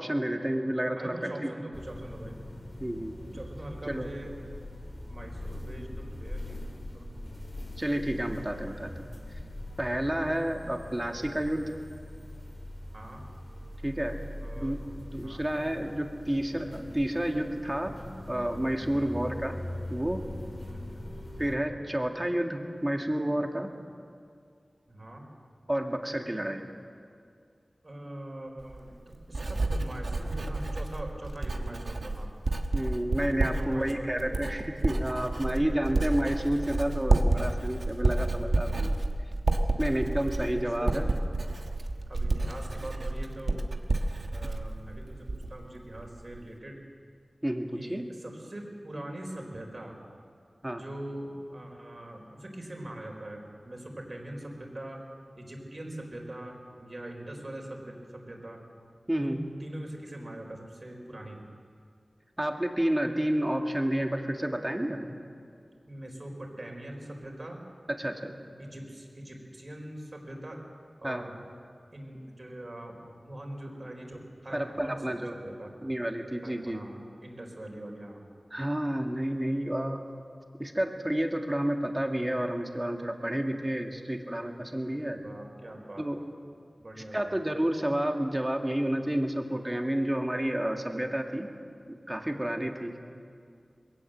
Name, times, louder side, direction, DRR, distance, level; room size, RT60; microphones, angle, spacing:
voice 1, 0.0-1.1 1.4-1.5 2.8-3.4 3.9-4.1 7.8-9.1 9.8-11.8 13.8-14.2 14.6-14.8 15.1-18.0 18.3-19.6 19.9-20.2 21.4-23.7 25.7-26.7 32.7-39.0 39.8-41.1 47.4-48.0 50.6-50.8 59.1-59.4 62.4-65.1 67.9-68.4 71.0-71.2 74.5-75.3 75.8-76.8 78.5-80.0 80.6-85.2 86.0-86.2 86.9-91.5 91.9-93.0, right 1 dB, 20° right, 3 dB, 2.2 m, -30 dB
voice 2, 1.0-2.4 3.3-4.3 5.1-6.6 6.9-7.1 12.9-13.2 14.4-14.7 15.2-15.4 18.9-19.2 20.7-21.1 24.9-25.3 27.8-29.0 29.3-32.3 33.5-34.5 35.2-35.7 39.7-40.2 40.7-41.0 41.4-41.5 42.1-43.6 44.3-46.8 47.7-50.0 50.7-55.0 55.3-58.6 59.2-61.4 65.8-67.6 68.6-70.6 71.0-71.4 71.9-75.7 76.4-78.2 85.1-86.0 86.8-87.4, right 1 dB, 50° right, 1 dB, 4.5 m, -42 dB
sound 1, 1.7-21.5, left 1 dB, 40° left, 4.3 m, -41 dB
Writing, 28.6-45.7 45.9-46.4, right 2 dB, 75° right, 1.4 m, -30 dB
21.5 x 17.5 x 7.7 m, 2.3 s
wide cardioid pair, 50°, 0 cm